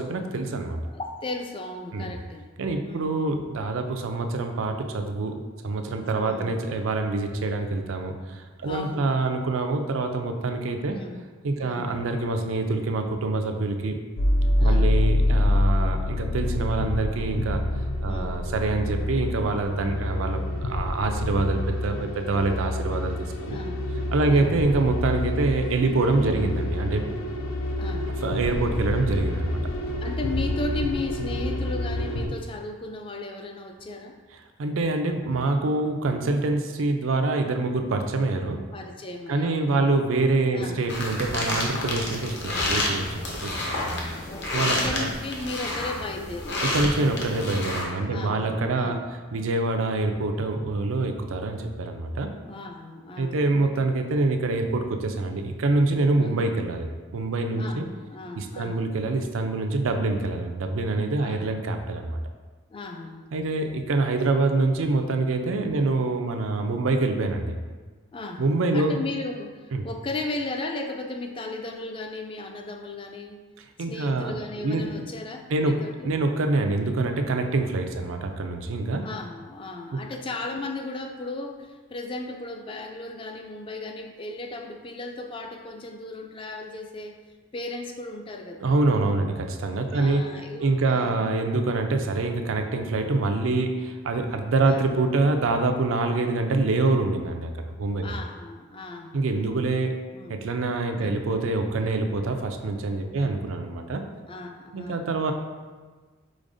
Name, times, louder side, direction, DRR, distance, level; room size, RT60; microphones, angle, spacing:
voice 1, 0.0-0.8 1.9-2.1 2.6-11.0 11.4-14.0 14.6-17.6 18.0-23.6 24.1-27.0 28.2-29.6 34.6-38.6 39.3-44.0 44.5-45.1 46.6-52.3 53.2-56.9 57.1-57.8 58.4-62.2 63.3-67.5 68.4-69.0 69.7-69.8 73.8-74.3 74.6-74.9 75.5-75.8 76.0-79.0 79.9-80.0 88.6-90.3 90.6-98.2 99.1-99.9 100.3-104.0 104.7-105.3, right 3 dB, 85° right, 5 dB, 0.5 m, -25 dB
voice 2, 0.9-2.5 2.8-3.2 6.1-6.6 8.6-9.1 10.9-11.2 11.6-12.0 14.6-15.0 18.1-18.4 23.5-23.9 24.3-24.5 26.3-26.5 27.8-28.1 30.0-34.1 38.7-40.0 40.5-40.8 43.7-46.6 48.1-49.1 52.4-53.4 56.1-56.4 57.6-58.9 61.2-61.5 62.7-63.2 65.7-66.0 68.1-73.4 73.8-76.1 77.9-78.2 79.0-87.2 87.5-88.7 89.9-91.1 94.6-94.8 98.0-99.8 100.1-100.4 100.9-101.2 103.1-103.5 104.3-105.1, left 2 dB, 25° left, 4 dB, 0.3 m, -36 dB
sound 1, 14.2-32.3, left 1 dB, 90° left, 0.5 m, -27 dB
sound 2, 40.9-47.8, left 2 dB, 60° left, 0.8 m, -29 dB
5.1 x 4.0 x 2.6 m, 1.4 s
head